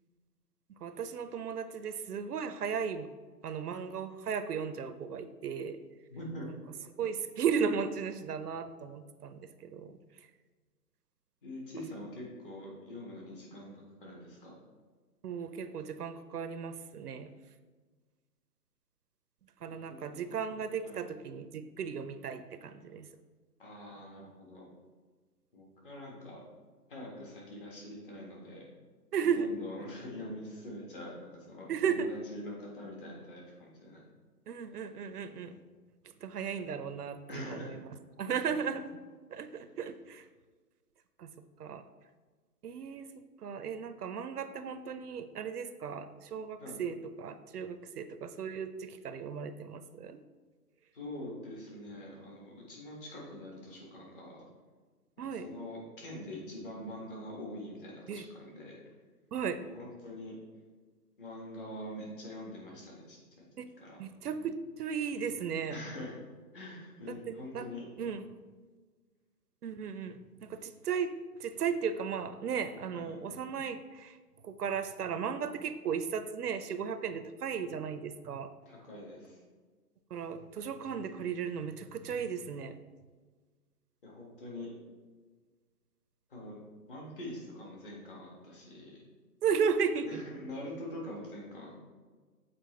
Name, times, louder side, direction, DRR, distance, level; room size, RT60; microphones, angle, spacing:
voice 1, 0.8-3.1 3.4-5.8 7.0-9.9 15.2-17.3 19.6-23.1 29.1-29.5 31.7-32.1 34.5-35.5 36.2-37.9 38.2-39.0 39.3-40.3 41.2-41.3 41.6-41.8 42.6-43.1 43.4-50.2 55.2-55.5 58.1-58.2 59.3-59.6 63.6-63.7 64.0-65.7 67.3-67.7 68.0-68.3 69.6-71.1 71.4-74.2 74.4-78.5 80.1-82.7 89.4-90.2, right 6 dB, 75° right, 10 dB, 0.6 m, -35 dB
voice 2, 6.1-6.5 11.4-14.6 19.7-20.1 20.8-21.0 23.6-24.7 25.5-26.4 26.9-28.6 29.2-34.0 34.7-34.9 37.3-37.7 38.3-38.6 46.6-46.8 50.9-54.4 55.2-58.8 59.5-60.4 61.2-63.5 63.8-64.0 65.7-66.1 66.5-67.8 72.9-73.2 78.6-79.4 84.0-84.7 86.3-86.6 86.9-89.0 90.0-91.8, left 1 dB, 35° left, -3 dB, 1.6 m, -44 dB
7.6 x 4.4 x 3.1 m, 1.4 s
hypercardioid pair, 160°, 47 cm